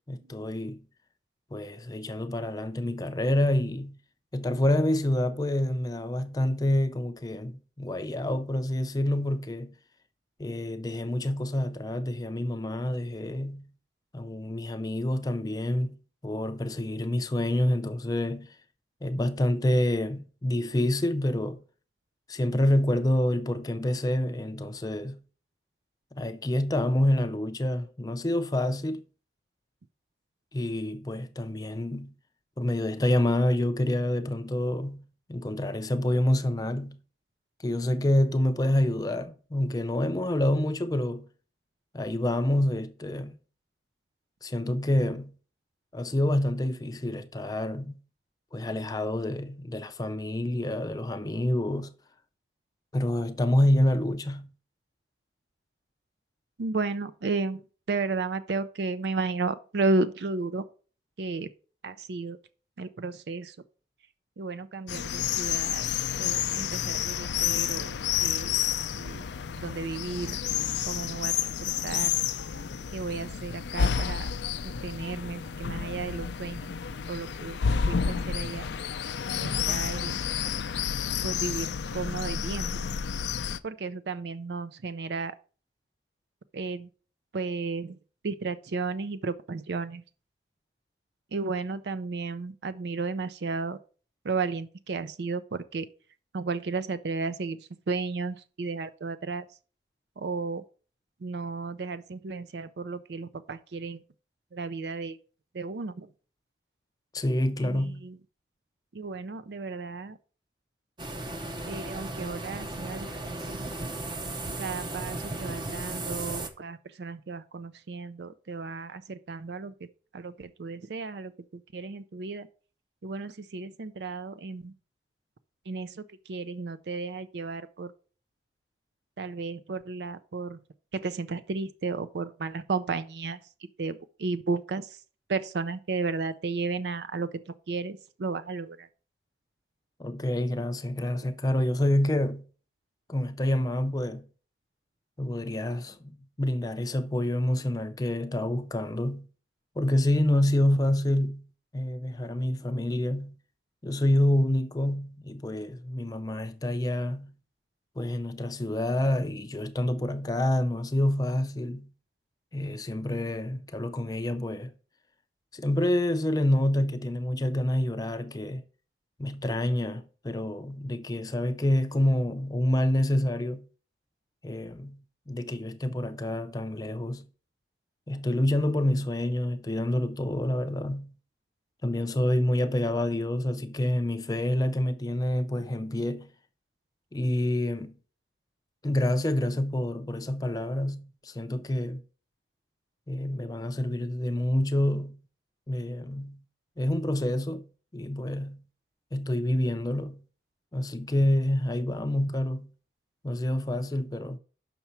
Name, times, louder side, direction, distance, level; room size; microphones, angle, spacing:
voice 1, 0.1-0.8 1.5-4.0 4.3-9.7 10.4-13.7 14.1-18.6 19.0-21.6 22.3-25.2 26.1-29.0 30.5-32.1 32.6-37.0 37.6-41.3 41.9-43.3 44.4-45.3 45.9-48.0 48.5-51.9 52.9-54.5 107.1-108.1 140.0-142.5 143.1-144.3 145.2-146.1 146.4-149.3 149.8-151.5 151.7-153.4 153.8-157.3 158.0-161.9 162.5-164.7 165.5-168.6 169.2-173.7 174.4-177.3 178.1-181.1 181.8-186.3 187.1-188.0 188.8-192.0 193.1-195.2 195.7-196.4 196.8-197.7 197.9-198.6 199.1-200.2 200.7-202.7 203.2-204.4, left 1 dB, 20° left, 0.4 m, -27 dB
voice 2, 56.6-57.6 57.9-60.7 61.2-61.5 61.8-62.4 62.8-63.6 64.4-65.9 66.2-68.6 68.9-69.3 69.6-70.4 70.9-72.1 72.9-74.3 74.8-76.7 77.1-77.6 77.9-78.7 79.4-80.2 81.2-82.9 83.6-85.3 86.5-86.9 87.3-88.0 88.2-90.0 91.3-93.8 94.2-95.9 96.3-97.6 97.9-99.5 100.2-100.6 101.2-104.0 104.5-105.2 105.5-106.1 107.6-108.2 108.9-110.2 111.7-113.4 114.6-119.7 120.1-122.5 123.0-124.7 125.7-127.9 129.2-130.6 130.9-133.4 133.8-134.9 135.3-137.3 137.7-138.9, right 4 dB, 75° right, 0.5 m, -33 dB
sound 1, 64.9-83.6, left 8 dB, 85° left, 0.4 m, -30 dB
mars hab during dust storm, 111.0-116.5, right 2 dB, 25° right, 0.7 m, -35 dB
6.7 x 5.8 x 4.3 m
head